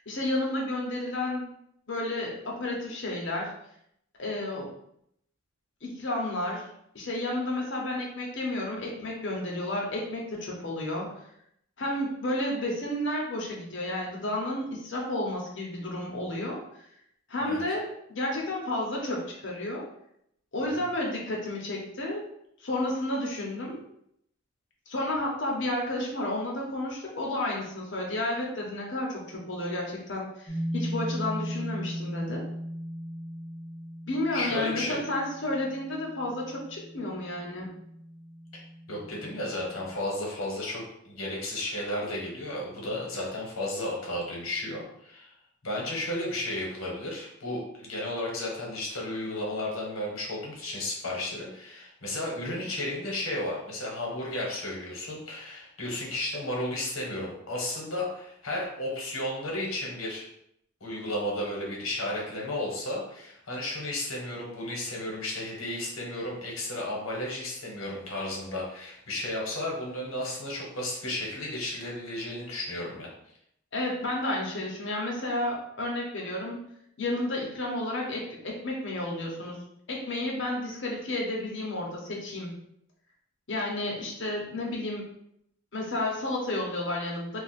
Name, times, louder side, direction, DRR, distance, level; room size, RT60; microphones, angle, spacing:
voice 1, 0.1-1.5 1.9-3.5 4.2-4.7 5.8-6.6 6.9-11.1 11.8-16.6 17.3-19.8 20.5-22.3 22.6-23.8 24.9-32.4 34.1-37.8 73.7-76.6 77.0-79.6 79.9-82.5 83.5-85.0 85.7-87.4, left 1 dB, 60° left, -2 dB, 0.9 m, -31 dB
sound 1, 30.5-39.9, equal, 25° left, 0.7 m, -38 dB
voice 2, 34.3-35.0 38.9-45.3 45.6-60.2 60.8-73.1, left 1 dB, 85° left, -2 dB, 1.1 m, -33 dB
2.5 x 2.4 x 4.1 m, 0.73 s
head